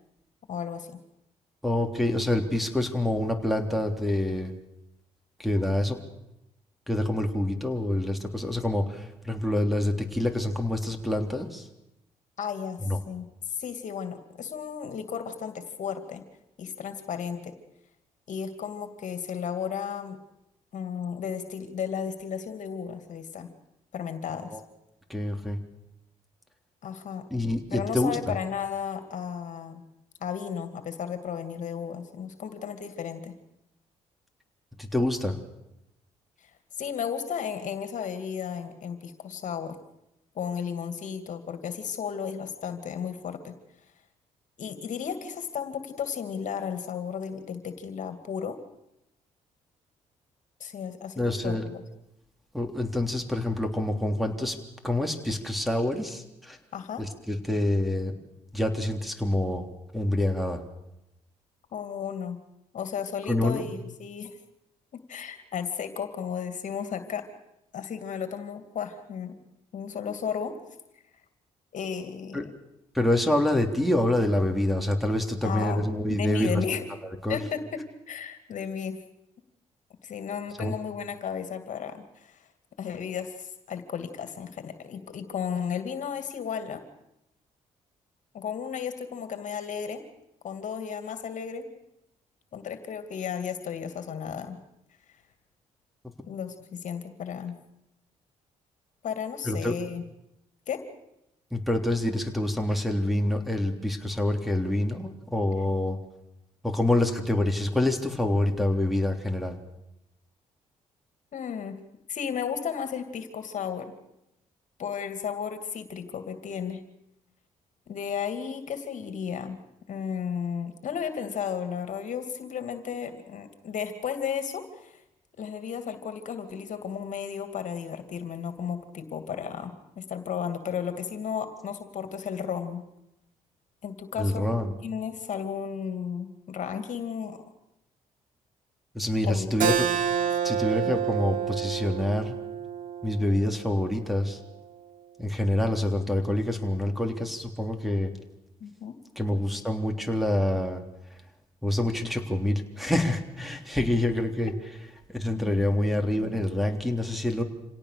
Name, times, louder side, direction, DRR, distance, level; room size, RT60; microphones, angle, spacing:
voice 1, 0.5-1.0 12.4-16.2 16.6-17.5 18.3-20.2 20.7-23.5 23.9-24.6 26.8-27.2 27.7-29.8 30.2-33.3 36.4-36.5 36.8-39.8 40.3-43.5 44.6-48.6 50.6-51.8 56.7-57.0 61.7-62.4 62.7-64.3 64.9-67.2 67.7-69.3 69.7-70.5 71.7-72.5 75.4-75.8 76.1-76.8 77.3-77.6 78.1-79.0 80.0-82.4 82.8-86.8 88.3-90.0 90.4-91.6 92.5-94.6 96.3-97.6 99.0-100.0 100.7-100.8 111.3-111.8 112.1-113.9 114.8-116.8 117.9-119.6 119.9-125.0 125.4-132.8 133.8-134.5 134.8-137.4 139.2-139.5 140.8-140.9 148.6-149.0 155.3-155.7, left 7 dB, 60° left, 8 dB, 2.5 m, -34 dB
voice 2, 1.6-4.5 5.4-6.0 6.9-11.7 12.8-13.0 24.5-24.6 25.1-25.6 27.3-28.3 34.8-35.4 51.2-51.7 52.5-54.6 54.8-56.6 57.0-58.1 58.5-59.6 59.9-60.6 63.3-63.6 72.3-72.5 72.9-76.6 77.0-77.4 80.6-80.7 99.4-99.7 101.5-106.0 106.6-109.6 134.2-134.7 138.9-139.9 140.4-142.4 143.0-144.4 145.2-148.1 149.1-150.8 151.6-154.5 155.1-157.4, left 1 dB, ahead, 6 dB, 3.4 m, -26 dB
Keyboard (musical), 139.6-144.8, right 8 dB, 70° right, 2.5 m, -29 dB
27.0 x 17.5 x 6.7 m, 0.87 s
supercardioid pair, 65°, 14 cm